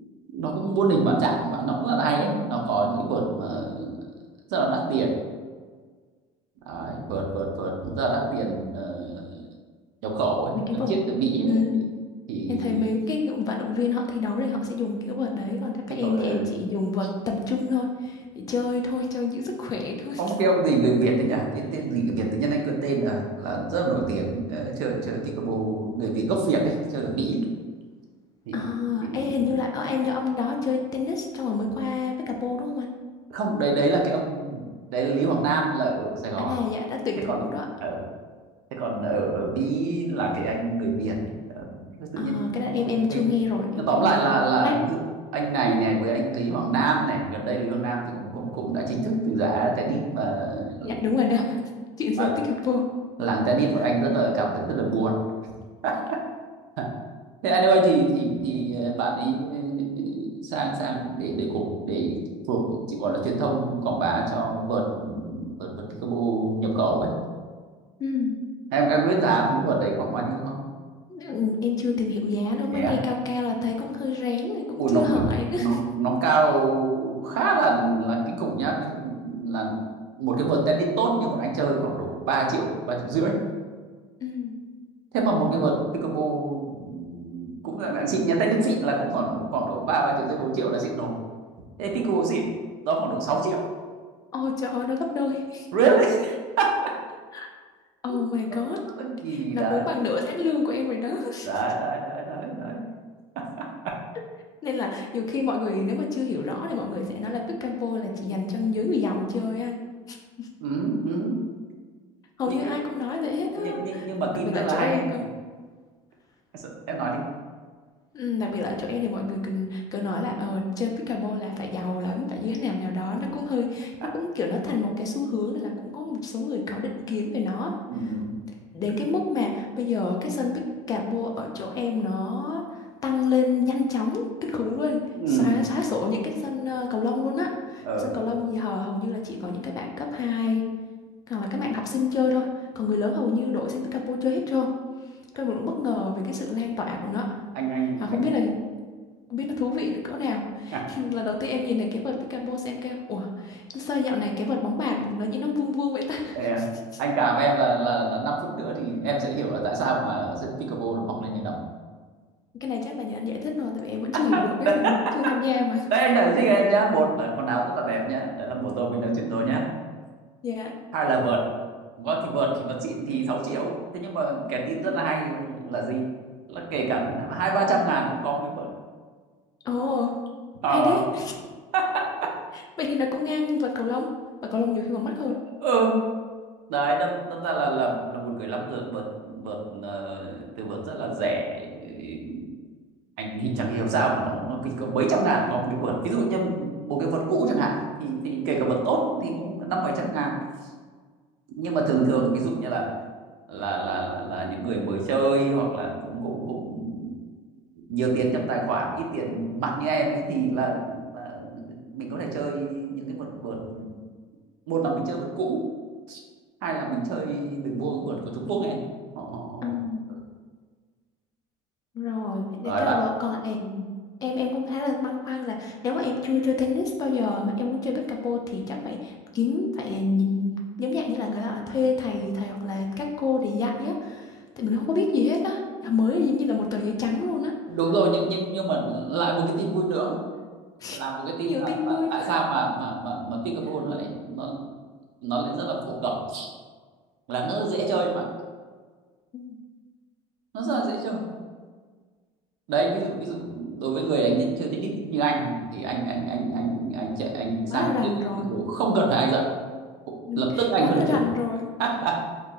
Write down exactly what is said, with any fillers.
Nó cũng muôn hình vạn trạng và nó cũng rất là hay ấy. Nó có những cái vợt mà rất là đắt tiền. Đấy, vợt vợt vợt cũng rất là đắt tiền, ờ, nhập khẩu ấy, Mấy cái nó vợt chiết từ Mỹ ấy. ừm, em thấy Thì mấy cái vận động viên họ thi đấu thì họ sẽ dùng kiểu vợt đấy, còn các cái vợt em thì em đấy chỉ dùng vợt tập trung thôi, để chơi thôi, chơi giữ sức khỏe thôi. có một cái ông gì người Việt đấy nhỉ, cái tên gì người Việt tự nhiên anh quên tên, là là rất là nổi tiếng, ờ, chơi chơi pickleball, người Việt gốc Việt ấy, chơi ở Mỹ. À, Thì em hình như là ở em cho ông đó chơi tennis xong rồi mới qua pickleball đúng không anh? không, đấy đấy là cái ông, đấy là Lý Hoàng Nam là ở Sài À Gòn. dạ, đã tuyệt Thế vời còn đó. ở thế còn ở, ở Mỹ là cái anh người Việt. Ờ, tự À, nhiên cái đó em em chưa mình nghe rồi. nó tóm lại là là Anh anh này này với anh Lý Hoàng Nam này, gần đây Lý Hoàng Nam thì cũng cũng, cũng đã chính thức từ giá tennis và dạ đúng rồi đó, chuyện sao và pickleball. làng tennis của anh rất là cảm thấy rất là buồn. Thế anyway thì thì thì bạn ấy sang sang để để cùng để phục chỉ gọi là truyền thông quảng bá cho vợt vợt vợt pickleball nhập khẩu ấy. Ừ. Em em biết giá của vợt đấy khoảng bao nhiêu không? Ừ, em chưa tìm hiểu giá đâu, mấy Thế cây à? cao cao là thấy cũng hơi rén, cũng Ui, chưa nó hỏi. nó nó cao khá là là kinh khủng nhá, là một cái vợt tennis tốt nhưng mà anh chơi khoảng độ ba triệu ba triệu rưỡi. Ừ. Thế mà một cái vợt pickleball cũng là là xịn, nhà tennis xịn là cũng khoảng khoảng độ ba ba triệu rưỡi bốn triệu là xịn rồi. Thế pickleball xịn đó khoảng độ sáu triệu. Ôi trời ơi, nó gấp đôi. Really? Oh my god, Thì nó muốn bằng nửa tháng lương của em rồi đó. Đấy, đấy, đấy, đấy, đấy. Nên là nhiều khi mọi người nếu mà chưa hiểu rõ thì mọi người sẽ nói là pickleball là chỉ dành cho giới người giàu chơi á. Ừ, ừ. Hầu như ai cũng nói vậy hết á. Nhưng, nhưng, nhưng mà Đặc kinh biệt rất là là chỗ em hay. cơ. Em nói đi. Ừ, đặc biệt là ở chỗ em thì mọi người cần cần nói là ờ, chơi pickleball là phải giàu lắm, tại như thế nào nào đó nó cũng hơi nó cũng kiểu nó thành một cái xu hướng, nên là cũng có một số người có định kiến về nó. Ừ. Đến cái mức mà bây giờ cái sân pickleball ở chỗ em nó tăng lên nhanh chóng kinh khủng luôn, Ừ. xóa xóa sổ những cái sân ờ, cầu lông luôn á. Sân cầu Ờ. lông thì hầu hầu như là chỉ có những cái bạn cấp hai hoặc là các bạn học sinh chơi thôi, còn người lớn hầu như đội sân pickleball chơi hết trơn. Tôi cũng bất ngờ về cái sự lan tỏa của nó, Anh anh mà không biết là không biết nó thú vị đến cỡ nào. à, Lần đầu tiên em nhìn thấy cái vợt pickleball xem kêu ủa sao dạo này cái vợt bóng bàn nó như nó vuông vuông vậy ta. em, anh cảm em là là, là năm phút nữa thì em sẽ hiểu là tại sao mà sân pickleball nó mọc lên như nào. Cái này chắc là nhờ anh giải thích rồi, tại vì em vẫn chưa hiểu được, cái em chưa tham gia mà. Đây anh nói gì em nhá, một là quần áo rất là đẹp nhá, đấy là một tôi mình nói chuyện tôi nhá. Dạ. Hai là vợt, có thì vợt thì vợt xịn thì sáu triệu. Thế nhưng mà cái tin rất là hay là gì, là kể cả hai ba trăm ngàn cũng có cái vợt. Ồ, hay đấy. Ờ. Vậy thì nó cũng ngang vợt cầu lông, và cầu lông nhiều khi còn mắc hơn. Ừ. Đấy, đâm đâm ra là là là một người lắm vợt vợt vợt ờ, từ vợt rất là rẻ, anh thì chẳng hiểu sao mà nó, nó có mấy trăm ngàn có một cái vợt, ví dụ như một cái vợt cũ chẳng hạn thì, thì kể cả vợt tốt thì cũng năm bảy trăm ngàn. Nhưng mà thường thường ví dụ như là là là là những người mới chơi hoặc là cũng cũng, cũng nhiều tiền trong tài khoản, ít tiền mặt như em thì là, là mình có thể chơi những cái vợt vợt một là mình chơi vợt cũ, hai là mình chơi đừng mua vợt của Trung Quốc này. Họ, họ, Ừ. Rồi, để Đấy cho bạn. còn em em em cũng khá là băn khoăn là nếu mà em chưa chơi tennis bao giờ mà em muốn chơi pickleball thì chắc phải kiếm phải nhìn- giống dạng như là người ta là thuê thầy thầy hoặc là các cô để dạy á, thì mình không có biết gì hết á, là mới giống như là một tờ giấy trắng luôn á. Đúng rồi, nhưng nhưng nhưng mà lại một cái tin vui nữa là một cái tin Nhiều là, tin là vui. tại sao mà mà mà, mà pickleball nó lại nó nó lại rất là phổ cập, là nó rất dễ chơi mà nó rất là dễ chơi. Đấy, ví dụ ví dụ đối với người anh thích chơi tennis như anh thì anh anh anh anh anh chạy anh Quá sang rành rồi. không cần phải ai dạy, lập tức anh Quá có thể chơi. rành rồi.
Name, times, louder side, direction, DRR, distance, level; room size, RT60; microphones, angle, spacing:
voice 1, 0.3-3.9 4.5-5.1 6.7-9.5 10.0-11.6 12.3-12.8 15.9-16.5 20.2-27.4 28.5-28.6 29.0-29.4 33.3-34.6 34.9-36.5 37.2-37.4 37.8-38.0 38.7-41.2 41.6-42.3 42.7-43.2 43.8-45.0 45.3-51.0 52.2-52.3 53.2-55.1 55.8-56.2 56.8-56.9 57.4-62.2 62.5-67.1 68.7-70.6 72.7-73.0 74.8-75.3 75.6-79.8 80.2-83.4 85.1-91.1 91.8-92.5 92.8-93.6 95.7-96.9 98.1-98.2 98.5-99.9 101.4-102.8 103.4-104.0 110.6-111.4 112.5-112.7 113.6-115.1 116.5-117.2 127.9-128.4 135.2-135.9 137.8-138.3 147.5-148.3 150.7-150.8 156.4-156.7 157.0-161.6 164.1-165.3 165.9-169.7 170.9-171.4 172.0-176.1 176.5-178.7 180.6-181.1 181.7-182.3 185.6-186.0 186.7-192.5 193.2-200.4 201.6-202.9 203.5-207.1 207.9-214.0 214.7-215.6 216.1-216.2 216.6-218.8 219.2-219.8 222.6-223.0 237.7-240.2 240.9-244.6 245.2-246.5 247.3-248.2 250.5-251.2 252.7-257.9 258.5-259.5 260.3-261.2 261.8-262.2, right 3 dB, 85° right, 1 dB, 0.7 m, -26 dB
voice 2, 10.5-11.0 11.5-12.0 12.5-20.2 28.5-32.9 36.4-37.6 42.2-44.3 44.6-44.7 50.8-51.6 52.0-52.3 52.6-52.8 68.0-68.4 71.1-75.7 84.2-84.6 94.3-95.7 97.3-97.5 98.0-98.8 99.3-101.5 104.6-109.8 110.1-110.5 112.4-115.2 118.1-127.7 128.7-140.6 141.3-142.5 142.7-144.7 145.4-147.4 148.0-148.6 149.3-156.4 162.6-165.9 170.4-170.7 174.8-174.9 179.6-180.1 180.7-181.3 182.8-184.1 184.4-185.4 198.7-198.8 219.6-220.0 221.9-223.8 224.2-230.5 230.8-237.5 240.8-241.0 241.4-242.3 249.3-249.6 257.7-258.5 260.3-260.4 260.8-261.7, left 4 dB, 30° left, 2 dB, 0.4 m, -27 dB
2.8 x 2.6 x 3.8 m, 1.5 s
cardioid pair, 160°, 13 cm